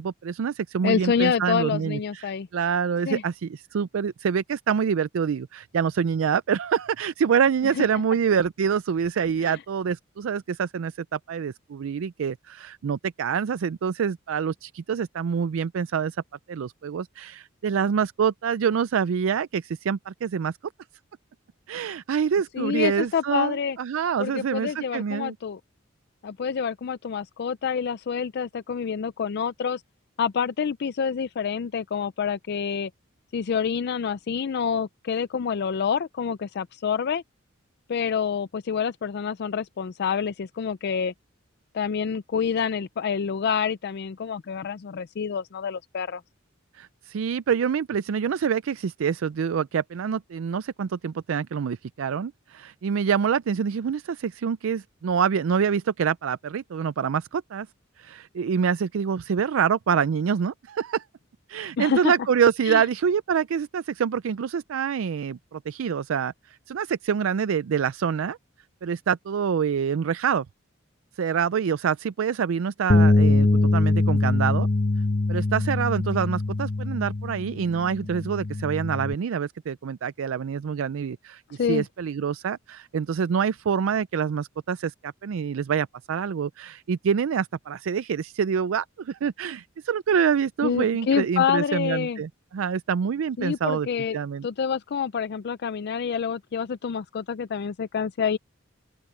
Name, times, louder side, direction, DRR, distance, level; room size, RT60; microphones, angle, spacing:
voice 1, 0.0-16.2 16.5-20.5 21.7-25.4 46.7-57.7 58.0-61.0 61.5-68.4 68.8-70.5 71.2-74.7 75.3-93.9 94.1-94.5, right 7 dB, 80° right, 0.4 m, -26 dB
voice 2, 0.8-2.5 3.1-3.2 7.7-7.9 9.4-9.6 22.5-23.8 24.2-25.6 26.2-29.8 30.2-32.9 33.3-37.2 37.9-41.1 41.7-46.2 61.8-62.1 62.6-62.8 81.6-81.8 90.6-92.2 93.4-94.2 94.4-98.4, left 6 dB, 55° left, 0.4 m, -27 dB
Bass guitar, 72.9-79.1, left 2 dB, 35° left, 0.8 m, -23 dB
open air
head